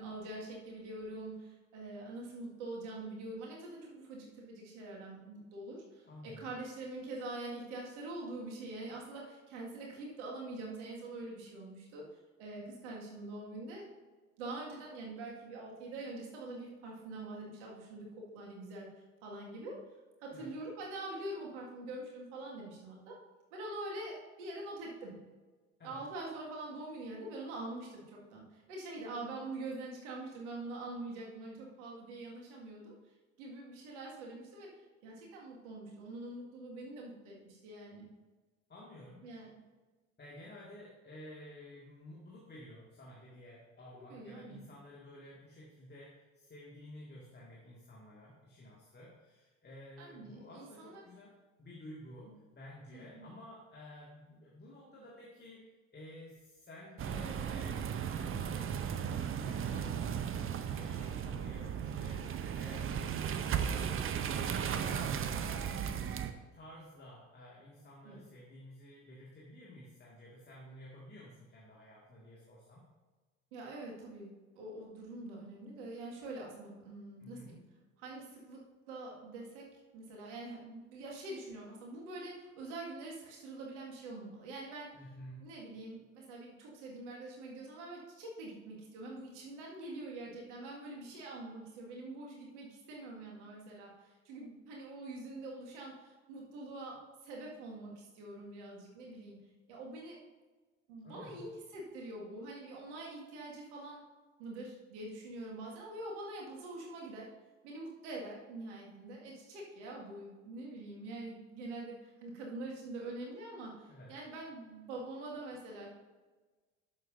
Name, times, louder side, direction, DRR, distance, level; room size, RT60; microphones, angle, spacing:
voice 1, 0.0-12.1 12.4-13.9 14.4-18.9 19.2-19.8 20.2-23.2 23.5-25.1 25.8-33.0 33.4-34.7 35.0-38.1 39.2-39.6 44.1-44.7 50.0-51.0 52.9-53.3 68.0-68.2 73.5-74.3 74.6-77.6 78.0-84.9 85.4-99.4 99.7-100.2 100.9-104.0 104.4-107.3 107.6-115.9, right 2 dB, 70° right, -2 dB, 2.0 m, -45 dB
voice 2, 6.0-6.5 20.3-20.5 25.8-26.0 38.7-39.3 40.2-51.3 51.6-55.6 55.9-63.9 64.2-66.2 66.5-72.8 77.2-77.6 84.9-85.5 101.0-101.5 113.9-114.2, left 1 dB, 25° left, -4 dB, 2.0 m, -52 dB
sound 1, 57.0-66.3, right 8 dB, 35° right, 0.7 m, -36 dB
11.0 x 7.4 x 2.6 m, 1.3 s
figure-of-eight pair, 55°, 37 cm